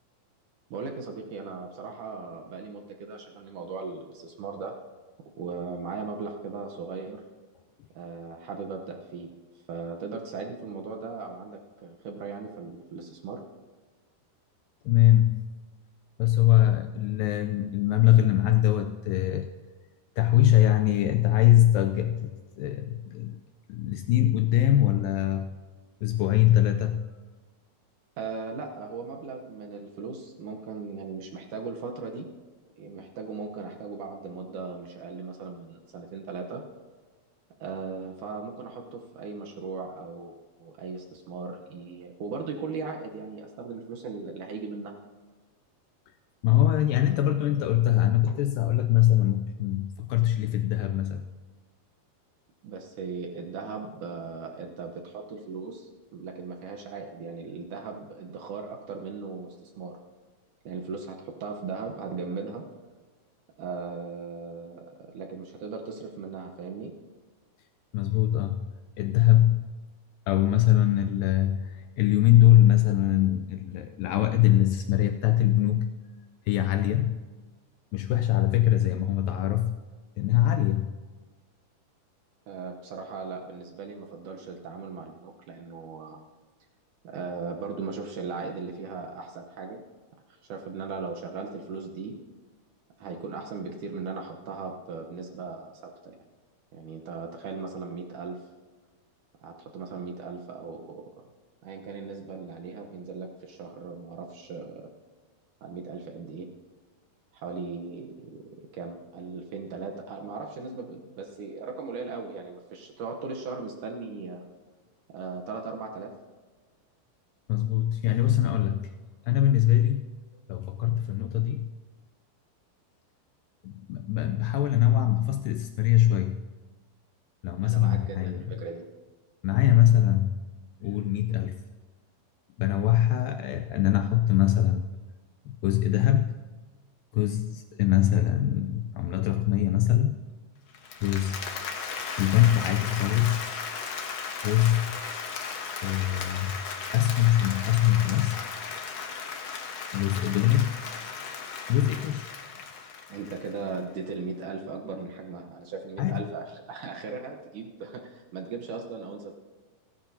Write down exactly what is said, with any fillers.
بقول لك يا صديقي، انا بصراحه بقالي مده كده شغلني موضوع الاستثمار ده، ومعايا مبلغ كده صغير. آه، حابب ابدا فيه، فتقدر تساعدني في الموضوع ده او عندك خبره يعني في ال- في الاستثمار؟ تمام. بس هو ال- المبلغ اللي معاك دوت آه، تحويشة، يعني انت عايز ترجع آه، لسنين قدام ولا اسبوعين ثلاثة؟ آه لا، هو مبلغ من الفلوس ممكن يعني مش محتاجه الفتره دي. محتاجه، ممكن احتاجه بعد مده مش اقل مثلا من سنتين ثلاثه. آه فممكن احطه في اي مشروع او اي استثمار، ي- وبرضه يكون لي عائد، يعني استخدم الفلوس اللي هيجي منها. ما هو يعني انت برضو انت قلتها، انا كنت لسه هقول لك مثلا ما فكرتش ليه في الذهب مثلا. بس الذهب، آه، انت بتحط الفلوس لكن ما فيهاش عائد، يعني الذهب ادخار اكتر منه استثمار. يعني الفلوس هتحطها في ذهب هتجمدها، آه، لكن مش هتقدر تصرف منها، فاهمني؟ مظبوط، اه. الذهب او مثلا ال- اليومين دول مثلا ال- العوائد الاستثمارية بتاعت البنوك هي عالية، مش وحشة على فكرة زي ما هو متعارف، لأنها عالية. آه، بصراحة لا، بالنسبة لي ما افضلش التعامل مع البنوك، لانه آه، برضو ما اشوفش العائد اللي فيها احسن حاجة. شايف ان انا لو شغلت الفلوس دي هيكون احسن بكتير من ان انا احطها ب- بنسبة ثابتة يعني. يعني انت تخيل مثلا مية ألف، هتحط مثلا مية ألف أو أيا كان النسبة اللي عليها، بينزل لك في الشهر معرفش على مية ألف قد إيه، حوالي كام، ألفين تلاتة، معرفش النسبة، ب- بس رقم قليل قوي يعني. مفيش تقعد طول الشهر مستني آه، تلات أربع آلاف. مظبوط. يعني بص، أنا أقول لك، أنا بالنسبة لي لو فكرت في النقطة دي ب- بحاول أنوع محفظتي الاستثمارية شوية. لو أنا مثلا معاك جدا في معايا الفكرة دي. معايا مثلا قول مية ألف، بنوعها آه، إن أنا أحط مثلا جزء ذهب، جزء مثلا عملات رقمية مثلا، جزء في البنك عادي خالص، جزء آه، أسهم في أسهم في مصر، جزء دولار، جزء كاش. أنت كده اديت المية ألف أكبر من حجمها. أنا شايف المية عادي. ألف آخ- آخرها تجيب ما تجيبش أصلا أونصة.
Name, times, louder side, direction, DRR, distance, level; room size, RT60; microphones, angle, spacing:
voice 1, 0.7-4.7 5.4-7.2 7.9-9.3 9.7-13.4 28.2-32.3 32.8-36.6 37.6-44.9 52.6-60.0 60.7-62.7 63.6-66.9 82.5-86.2 87.0-89.8 90.5-92.2 93.0-96.2 96.7-98.4 99.4-101.0 101.6-104.9 105.6-106.5 107.3-114.4 115.1-116.1 127.6-128.9 153.1-159.3, right 4 dB, 70° right, 2 dB, 2.2 m, -38 dB
voice 2, 14.9-15.5 16.2-19.5 20.2-23.4 23.7-25.5 26.0-27.1 46.4-51.2 67.9-68.7 69.0-69.7 70.3-75.9 76.5-77.2 77.9-79.8 80.2-80.9 117.5-118.9 119.3-120.1 120.5-121.7 123.6-126.4 127.4-128.6 129.4-130.4 130.8-131.6 132.6-134.8 135.5-136.3 137.1-140.2 141.0-141.4 142.1-143.5 144.4-145.0 145.8-146.5 146.9-148.5 149.9-150.8 151.7-152.3 156.0-156.2, left 13 dB, 80° left, 8 dB, 2.0 m, -23 dB
Applause, 140.7-153.8, left 6 dB, 65° left, 1.7 m, -36 dB
29.0 x 10.5 x 2.8 m, 1.3 s
omnidirectional pair, 4.3 m